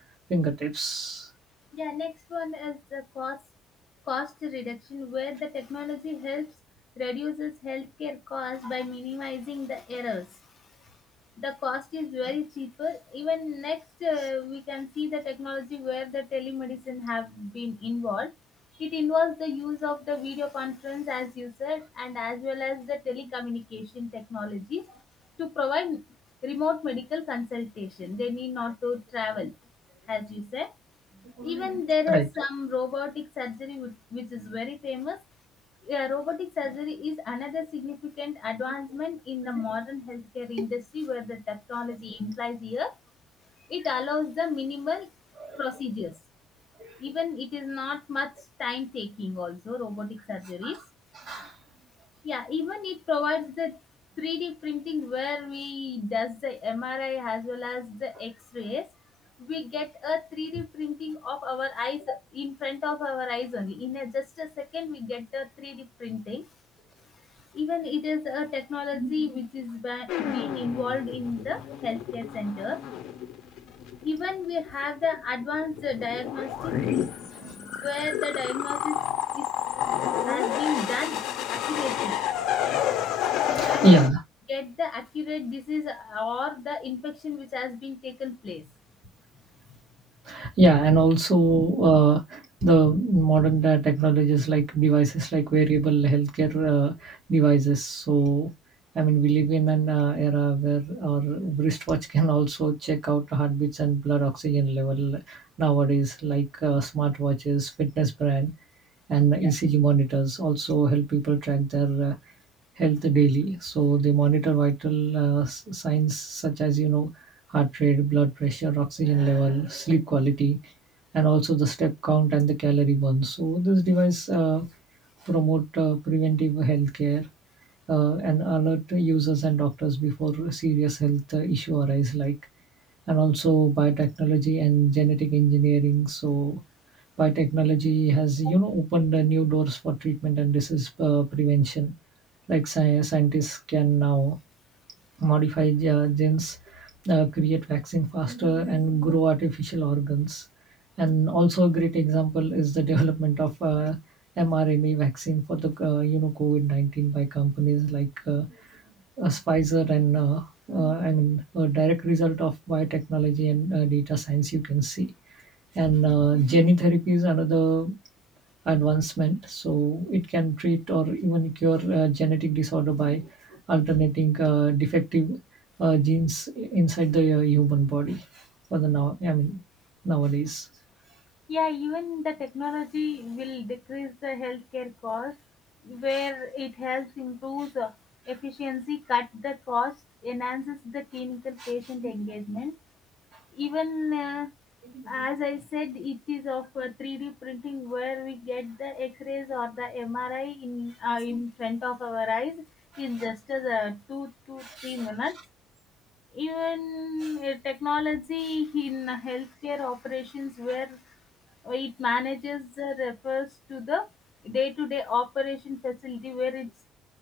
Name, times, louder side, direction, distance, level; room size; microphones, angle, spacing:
voice 1, 0.3-1.3 29.4-29.5 31.4-31.8 32.1-32.2 39.4-39.5 45.4-45.6 46.8-46.9 50.6-50.7 51.2-51.5 68.9-69.1 77.3-77.8 83.5-84.2 90.2-98.5 98.9-108.5 109.1-112.1 112.8-117.1 117.5-120.6 121.1-124.6 125.2-127.3 127.9-132.3 133.1-136.6 137.2-141.9 142.5-144.4 145.2-150.4 151.0-154.0 154.4-158.5 159.2-165.1 165.7-167.9 168.7-173.3 173.7-175.4 175.8-178.2 178.7-179.6 180.0-180.7 191.6-191.7 195.0-195.1 204.6-205.1, right 5 dB, 40° right, 1.6 m, -23 dB
voice 2, 1.7-3.4 4.1-6.5 7.0-10.3 11.4-18.3 18.8-24.9 25.4-26.0 26.4-29.5 30.1-30.7 31.4-35.2 35.8-42.9 43.7-45.1 45.6-46.1 47.0-48.3 48.6-50.8 52.2-53.8 54.2-58.9 59.4-66.4 67.5-72.8 74.0-76.8 77.8-79.4 80.3-81.2 81.5-82.2 82.7-83.1 83.5-84.0 84.5-88.7 109.3-109.5 181.5-185.3 185.8-187.9 188.3-189.9 190.2-192.7 193.5-194.5 195.1-202.6 203.0-205.3 206.3-211.0 211.6-214.1 214.4-216.7, left 5 dB, 30° left, 0.7 m, -32 dB
sound 1, 70.1-74.2 74.5-75.2 75.5-84.1, left 11 dB, 70° left, 0.6 m, -30 dB
4.5 x 2.4 x 2.9 m
cardioid pair, 175°, 0 cm